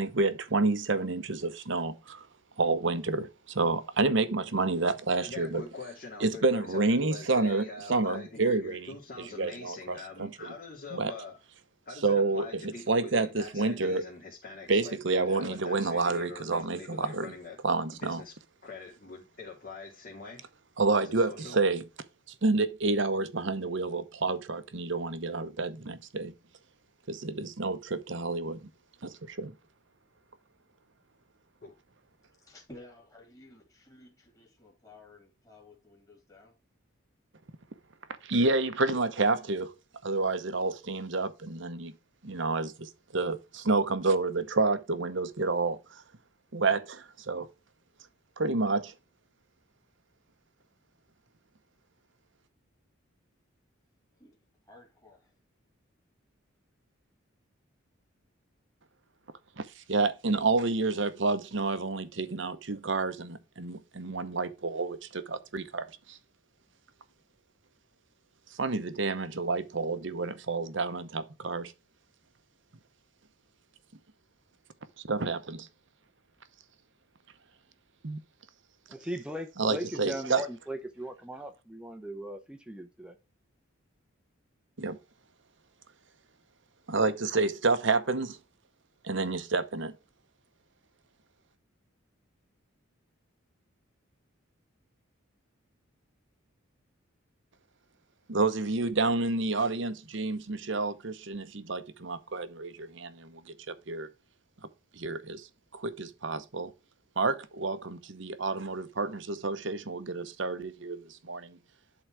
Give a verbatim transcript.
I think we had twenty-seven inches of snow all winter, so I didn't make much money that last year, but it's been a rainy summer, summer, very rainy, as you guys know, across the country, wet. So if it's like that this winter, basically I won't need to win the lottery because I'll make the lottery plowing snow. Although I do have to say, spend eight hours behind the wheel of a plow truck and you don't want to get out of bed the next day, because it is no trip to Hollywood, that's for sure. Now, are you a true traditional plower and plow with the windows down? Yeah, you pretty much have to. Otherwise, it all steams up, and then you, you know, as the, the snow comes over the truck, the windows get all wet. So, pretty much. Hardcore. Yeah, in all the years I plowed snow, I've only taken out two cars and and, and one light pole, which took out three cars. It's funny the damage a light pole will do when it falls down on top of cars. Stuff happens. I see Blake, I like Blake is down there. Blake, if you want, come on up. We wanted to uh, feature you today. Yep. I like to say stuff happens, and then you step in it. Those of you down in the audience, James, Michelle, Christian, if you'd like to come up, go ahead and raise your hand, and we'll get you up here, up here as quick as possible. Mark, welcome to the Automotive Partners Association. We'll get us started here this morning.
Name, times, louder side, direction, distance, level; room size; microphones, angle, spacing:
voice 1, 0.0-2.3 2.6-5.6 6.2-8.9 9.4-10.5 10.9-11.1 12.0-14.0 14.7-17.3 17.6-18.2 20.8-21.8 22.4-26.3 27.1-28.7 29.0-29.5 38.2-39.7 40.0-41.9 42.2-46.0 46.5-47.5 48.4-48.9 59.6-66.2 68.6-71.7 75.1-75.7 78.0-78.2 79.6-80.4 84.8-85.0 86.9-88.4 89.0-89.9 98.3-104.1 105.0-105.5 105.7-106.7 107.2-111.6, right 3 dB, 60° right, 0.9 m, -29 dB
voice 2, 5.2-11.4 11.8-17.6 18.0-18.3 18.6-20.5 21.0-21.6 31.6-31.8, left 4 dB, 45° left, 2.6 m, -44 dB
voice 3, 32.4-36.5 54.2-54.4 54.7-55.3, left 2 dB, 15° left, 3.0 m, -54 dB
voice 4, 78.9-83.2, equal, 5° right, 0.8 m, -38 dB
11.0 x 3.9 x 4.6 m
head